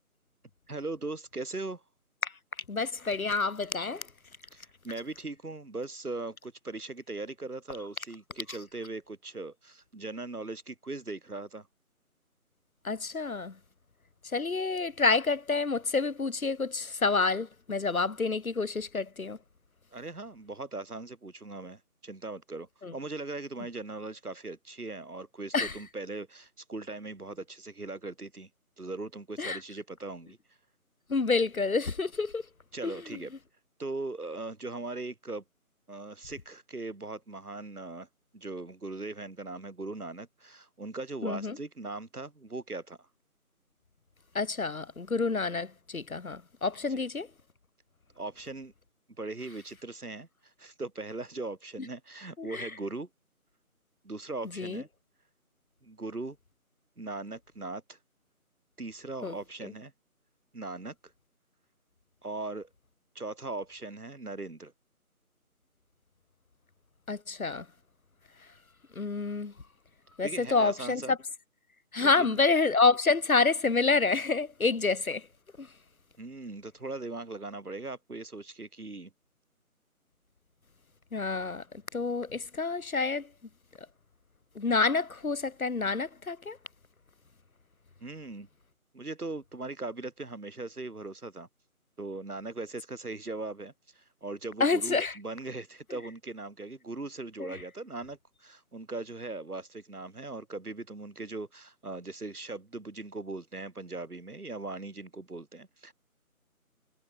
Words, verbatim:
Hello दोस्त, कैसे हो? बस बढ़िया। आप बताएं। मैं भी ठीक हूँ। बस अ, कुछ परीक्षा की तैयारी कर रहा था, उसी के चलते हुए कुछ जनरल नॉलेज की क्विज देख रहा था। अच्छा, चलिए ट्राई करते हैं। मुझसे भी पूछिए कुछ सवाल, मैं जवाब देने की कोशिश करती हूँ। अरे हाँ, बहुत आसान से पूछूंगा मैं। चिंता मत करो। और मुझे लग रहा है कि तुम्हारी जनरल नॉलेज काफी अच्छी है, और क्विज तो तुम पहले स्कूल टाइम में ही बहुत अच्छे से खेला करती थी, तो जरूर तुमको ये सारी चीजें पता होंगी। बिल्कुल। चलो ठीक है। तो अ, जो हमारे एक अ, सिख के बहुत महान अ, जो गुरुदेव हैं, इनका नाम है गुरु नानक। उनका जो हम्म। वास्तविक नाम था वो क्या था? अच्छा, गुरु नानक जी का, हाँ। ऑप्शन जी, दीजिए। ऑप्शन बड़े ही विचित्र से हैं। तो पहला जो ऑप्शन है वो है गुरु। दूसरा ऑप्शन है जी। गुरु नानक नाथ। तीसरा ओके। ऑप्शन है नानक। और चौथा ऑप्शन है नरेंद्र। अच्छा। हम्म, देखिए, वैसे है तो आसान ऑप्शन सा, सब। हाँ, लेकिन पर ऑप्शन सारे सिमिलर हैं। एक जैसे। हम्म तो थोड़ा दिमाग लगाना पड़ेगा आपको, ये सोच के कि हाँ, तो इसका शायद नानक हो सकता है। नानक था क्या? हम्म मुझे तो तुम्हारी काबिलियत पे हमेशा से ही भरोसा था। तो नानक वैसे इसका सही जवाब है। और जब वो गुरु अच्छा। बन गए थे तब उनके नाम के आगे गुरु सिर्फ जोड़ा गया था। नानक उनका जो है वास्तविक नाम है। और कभी भी तुम उनके जो अ, जैसे शब्द जिनको बोलते हैं पंजाबी में, या वाणी जिनको बोलते हैं,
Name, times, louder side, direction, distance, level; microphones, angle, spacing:
voice 1, 0.7-1.8 4.5-11.7 19.9-28.5 28.8-30.4 32.7-33.3 33.8-35.4 35.9-38.1 38.3-43.1 46.9-47.0 48.1-48.7 49.2-53.1 54.0-54.9 55.8-56.4 57.0-58.0 58.8-59.9 60.5-60.9 62.2-62.7 63.1-64.7 70.2-71.1 72.0-72.4 76.2-79.1 88.0-88.5 88.9-91.5 92.0-105.9, right 2 dB, 80° right, 4.7 m, -39 dB
voice 2, 2.7-4.1 12.8-13.6 14.2-19.4 22.8-22.9 25.5-25.8 29.4-29.6 31.1-32.4 32.8-33.2 41.2-41.6 44.3-47.3 52.4-52.7 54.5-54.8 59.2-59.4 59.6-59.7 67.1-67.7 68.9-69.5 70.2-71.2 71.9-75.3 75.6-75.7 81.1-83.3 84.5-86.6 94.6-95.2 97.4-97.6, left 4 dB, 70° left, 1.6 m, -28 dB
figure-of-eight pair, 180°, 44 cm